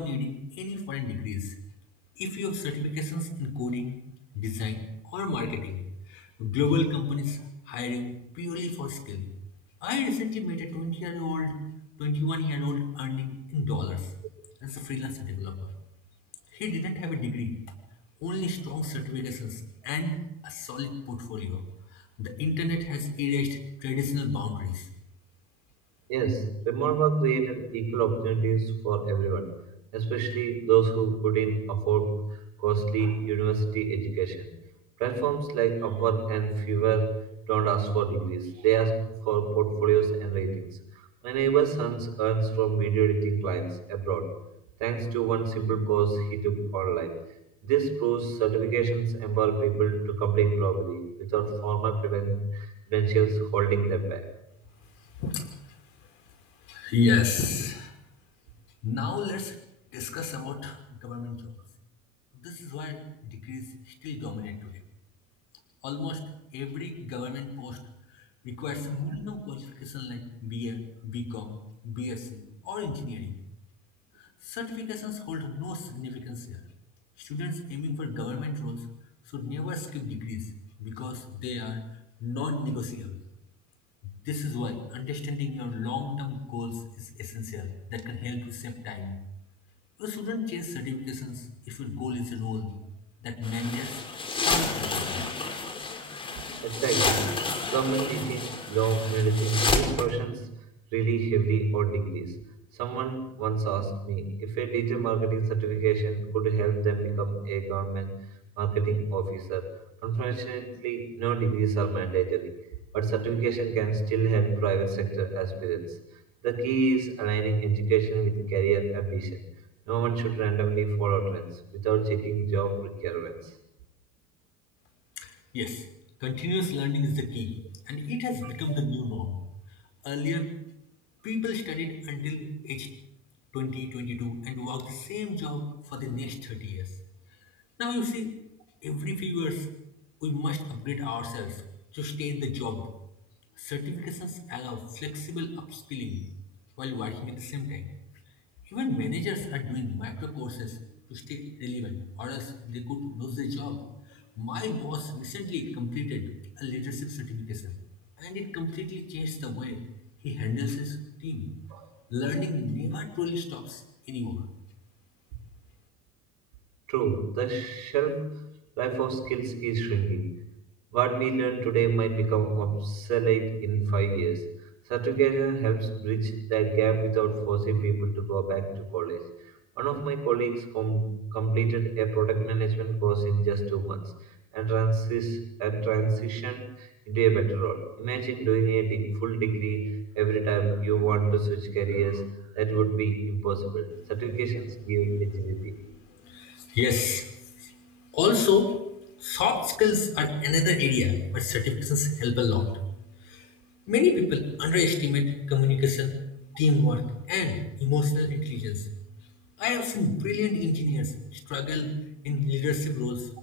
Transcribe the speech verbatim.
needing any foreign degrees. If you have certifications in coding, design, or marketing, global companies hiring purely for skill. I recently met a twenty year old, twenty-one year old earning in dollars as a freelancer developer. He didn't have a degree, only strong certifications and a solid portfolio. The internet has erased traditional boundaries. Yes, remote work created equal opportunities for everyone, especially those who couldn't afford costly university education. Platforms like Upwork and Fiverr don't ask for degrees, they ask for portfolios and ratings. My neighbor's son earns from video editing clients abroad, thanks to one simple course he took online. This proves certifications empower people to complete globally without formal credentials holding them back. Yes. Now let's discuss about government jobs. This is why degrees still dominate today. Almost every government post requires minimum qualification like B A, B Com, B S c, or engineering. Certifications hold no significance here. Students aiming for government roles should never skip degrees because they are non negotiable. This is why understanding your long term goals is essential that can help you save time. You shouldn't chase certifications if your goal is a role that mandates fast adoption. Exactly. Government teaching, law, medicine, these professions really heavily on degrees. Someone once asked me if a digital marketing certification could help them become a government marketing officer. Unfortunately, no degrees are mandatory, but certification can still help private sector aspirants. The key is aligning education with career ambition. No one should randomly follow trends without checking job requirements. Yes, continuous learning is the key, and it has become the new norm. Earlier, people studied until age twenty, twenty-two, and worked the same job for the next thirty years. Now you see, every few years, we must upgrade ourselves to stay in the job. Certifications allow flexible upskilling while working at the same time. Even managers are doing micro courses to stay relevant, or else they could lose their job. My boss recently completed a leadership certification, and it completely changed the way he handles his team. Learning never truly stops anymore. True, the shelf life of skills is shrinking. What we learn today might become obsolete in five years. Certification helps bridge that gap without forcing people to go back to college. One of my colleagues com- completed a product management course in just two months and, transis- and transitioned into a better role. Imagine doing a de- full degree every time you want to switch careers. That would be impossible. Certifications give agility. Yes. Also, soft skills are another area where certifications help a lot. Many people underestimate communication, teamwork, and emotional intelligence. I have seen brilliant engineers struggle in leadership roles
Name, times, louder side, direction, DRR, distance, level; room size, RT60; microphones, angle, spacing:
voice 1, 0.0-1.5 2.2-4.0 4.3-5.8 6.1-7.4 7.7-9.3 9.8-11.6 12.0-14.1 14.6-15.7 16.5-17.5 18.2-20.2 20.4-21.6 21.9-24.9 55.2-55.5 56.7-57.9 58.8-59.6 59.9-61.5 62.3-63.7 64.0-64.7 65.8-66.2 66.5-67.8 68.1-73.4 74.4-76.6 77.2-78.9 79.3-80.5 80.8-81.8 82.2-83.2 84.0-89.2 90.0-92.8 93.2-94.0 94.4-95.3 125.2-125.8 126.2-127.6 127.9-129.4 130.0-130.5 131.2-132.9 133.5-136.9 137.8-138.3 138.8-139.7 140.2-141.6 141.9-142.8 143.6-146.2 146.8-147.9 148.7-150.8 151.1-153.8 154.1-156.3 156.6-157.7 158.2-159.8 160.2-161.5 162.1-163.8 164.1-164.4 194.0-194.1 195.6-208.9 209.2-209.3 209.6-213.4, left 4 dB, 70° left, 8 dB, 5.7 m, -31 dB
voice 2, 26.1-29.5 29.9-34.6 35.0-37.2 37.5-40.7 40.9-44.3 44.8-47.2 47.6-54.3 68.7-68.8 69.1-69.2 96.6-97.3 97.7-100.5 100.9-102.4 102.7-108.2 108.6-109.7 110.0-112.5 112.9-116.0 116.4-119.4 119.9-123.5 128.4-128.8 161.7-161.8 166.9-168.4 168.8-170.4 170.9-174.4 174.9-195.8, right 6 dB, 80° right, 3 dB, 6.1 m, -27 dB
sound 1, 93.4-100.1, left 4 dB, 25° left, 5.4 m, -30 dB
26.0 x 19.5 x 7.9 m, 0.81 s
supercardioid pair, 95°, 19 cm